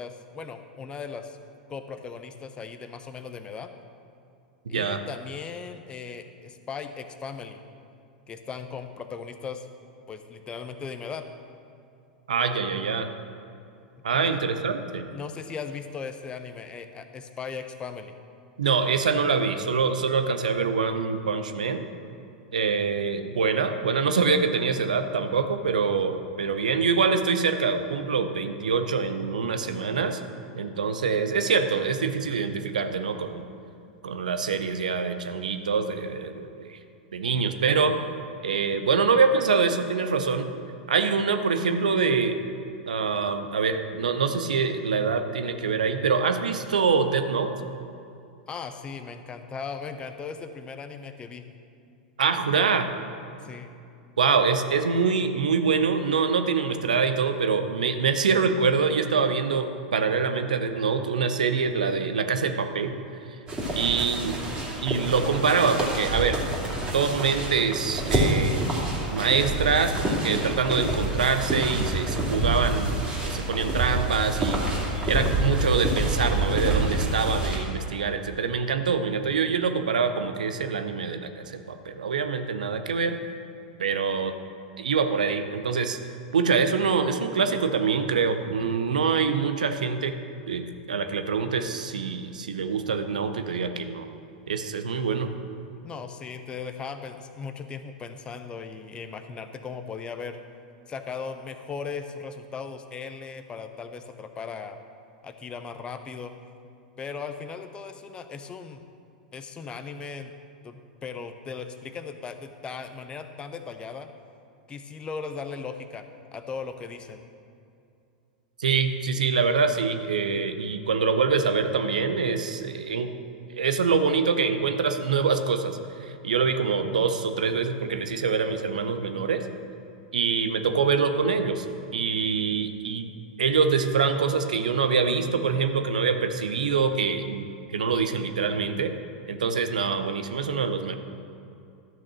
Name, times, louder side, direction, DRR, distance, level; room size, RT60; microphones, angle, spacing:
voice 1, 0.0-1.4 1.7-3.7 4.7-7.6 8.3-9.7 10.1-11.3 14.2-14.4 15.1-18.1 48.5-51.5 53.4-53.8 95.8-100.4 100.9-104.8 105.2-106.3 107.0-108.8 109.3-110.3 110.6-114.1 114.7-116.0 116.3-117.2, left 5 dB, 20° left, 8 dB, 0.7 m, -38 dB
voice 2, 12.3-13.1 14.0-15.1 18.6-21.8 22.5-30.2 30.5-33.4 34.0-36.8 37.1-37.9 38.4-40.5 40.9-42.4 42.9-47.5 52.2-52.9 54.2-62.9 63.7-64.4 64.8-66.4 66.9-68.8 69.1-74.6 75.1-83.2 83.8-84.3 84.8-86.0 86.3-90.2 90.5-94.1 94.5-95.3 118.6-123.1 123.5-129.4 130.1-131.7 131.9-133.1 133.4-138.9 139.3-141.0, right 5 dB, 70° right, 8 dB, 0.7 m, -25 dB
sound 1, 63.5-77.6, right 1 dB, 20° right, 2.6 m, -27 dB
12.0 x 6.0 x 6.2 m, 2.5 s
figure-of-eight pair, 90°, 4 cm